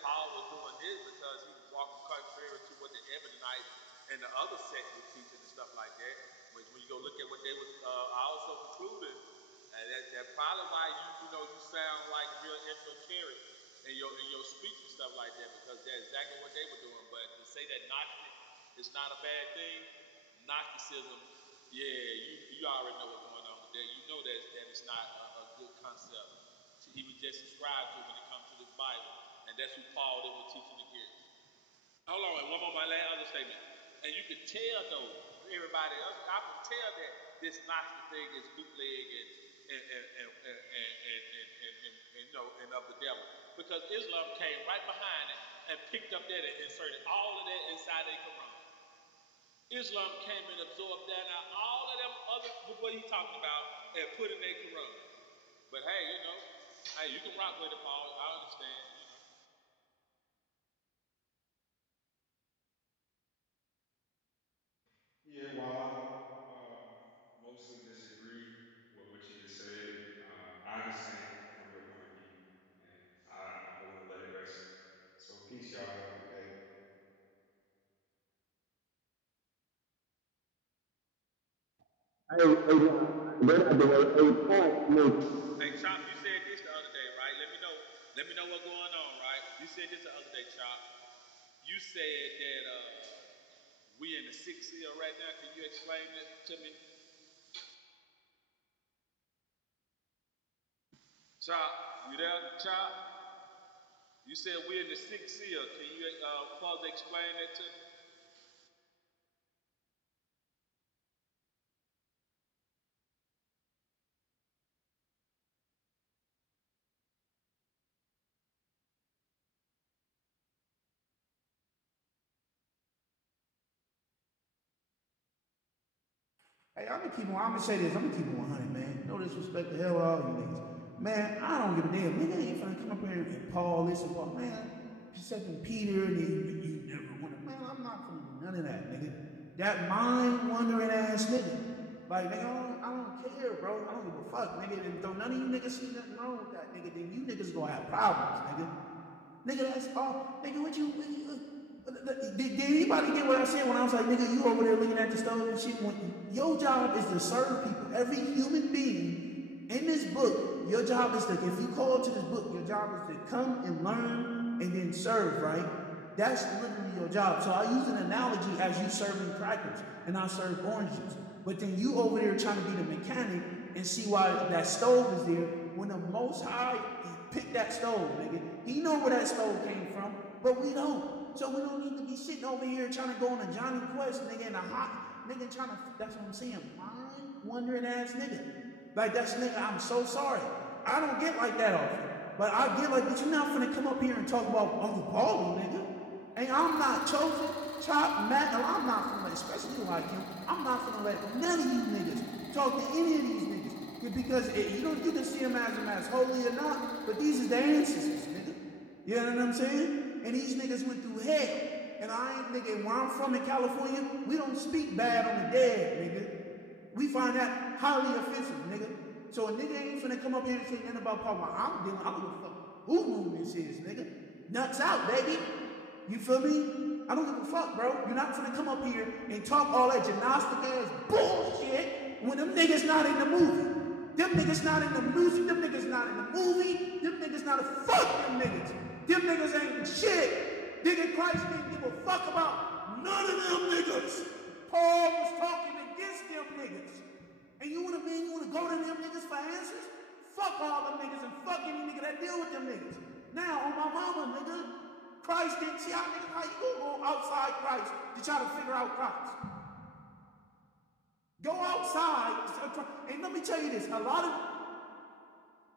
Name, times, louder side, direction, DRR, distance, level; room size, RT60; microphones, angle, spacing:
voice 1, 0.0-9.2 9.6-17.3 17.5-18.1 18.8-19.8 20.5-21.4 21.7-26.3 26.8-28.0 28.3-28.4 28.8-29.0 29.6-30.6 30.9-31.1 32.1-33.6 34.0-35.1 35.4-36.4 36.7-37.1 37.4-38.4 38.7-39.2 39.7-43.3 43.7-48.6 49.7-53.7 53.9-55.0 55.7-56.4 56.7-59.2 82.3-90.8 91.1-93.3 94.0-96.8 97.5-97.7 101.4-101.7 102.0-102.9 104.3-107.7 108.4-108.5, right 5 dB, 70° right, 8 dB, 0.5 m, -36 dB
voice 2, 65.2-66.1 66.4-66.9 67.4-68.5 68.9-71.3 71.6-72.3 72.8-74.8 75.2-76.5, left 1 dB, 90° left, -10 dB, 2.6 m, -48 dB
voice 3, 126.8-130.5 131.0-134.7 135.1-139.1 139.6-141.6 142.1-148.7 149.4-150.2 150.4-151.4 151.9-159.1 159.7-164.3 164.6-165.7 166.2-169.8 170.1-171.1 171.4-173.4 173.7-175.5 175.7-178.4 178.7-180.1 180.4-181.0 181.4-184.9 185.2-188.4 188.9-190.5 190.8-191.9 192.4-195.9 196.4-197.5 197.8-202.2 202.5-203.7 204.0-206.8 207.1-208.5 209.0-209.9 210.2-211.6 212.0-216.3 216.9-217.5 217.8-218.9 219.3-222.5 222.9-224.1 224.5-225.4 226.1-226.7 227.1-231.9 232.2-233.7 234.2-238.6 239.1-240.3 240.8-242.6 242.9-244.2 244.7-246.8 247.6-249.9 250.4-252.9 253.3-254.6 255.2-257.9 258.2-259.2 259.4-259.6 261.4-264.3, right 1 dB, 15° right, 2 dB, 1.0 m, -32 dB
sound 1, 196.4-208.4, equal, 10° left, 2.1 m, -50 dB
14.0 x 13.5 x 4.0 m, 2.7 s
head